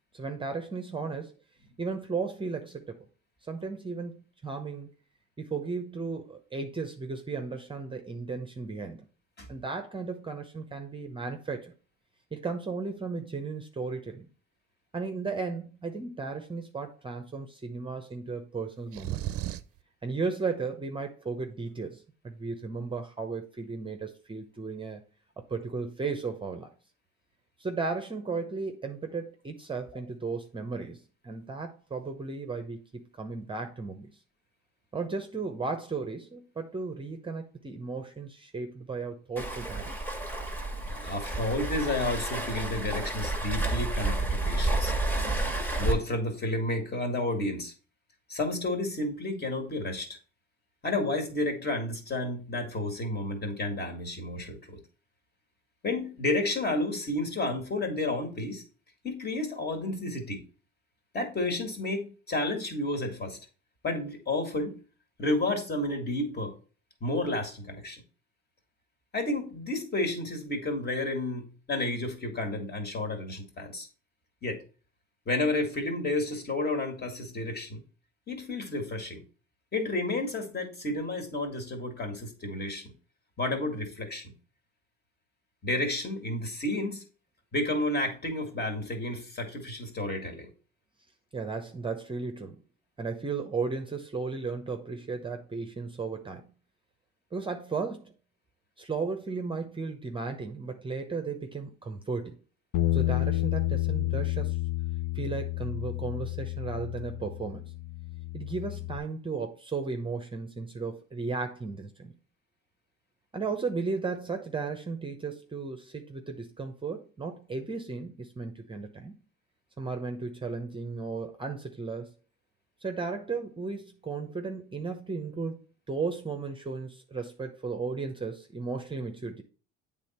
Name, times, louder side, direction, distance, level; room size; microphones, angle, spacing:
voice 1, 0.1-1.3 1.8-3.0 3.4-4.9 5.4-9.1 9.5-11.7 12.3-14.3 14.9-19.2 20.0-25.0 25.5-26.7 27.6-34.2 34.9-40.1 91.3-92.6 93.0-96.5 97.3-98.1 98.8-102.4 102.9-104.6 105.1-107.6 108.3-112.1 113.3-119.2 119.8-122.1 122.8-125.6 125.9-129.4, right 4 dB, 15° right, 0.8 m, -35 dB
sound 1, 18.9-19.8, right 14 dB, 50° right, 0.6 m, -34 dB
Waves surf, 39.4-45.9, right 2 dB, 5° left, 1.5 m, -30 dB
voice 2, 40.9-44.9 45.8-47.7 48.3-50.1 50.8-54.8 55.8-58.6 59.0-60.4 61.1-63.4 63.8-64.8 65.2-66.6 67.0-68.0 69.1-73.9 74.4-74.6 75.3-77.8 78.3-79.2 79.7-82.9 83.4-84.3 85.6-87.0 87.5-90.5, left 2 dB, 30° left, 2.1 m, -31 dB
Bass guitar, 102.7-109.0, left 16 dB, 70° left, 0.8 m, -30 dB
8.3 x 3.7 x 4.3 m
supercardioid pair, 100°, 30 cm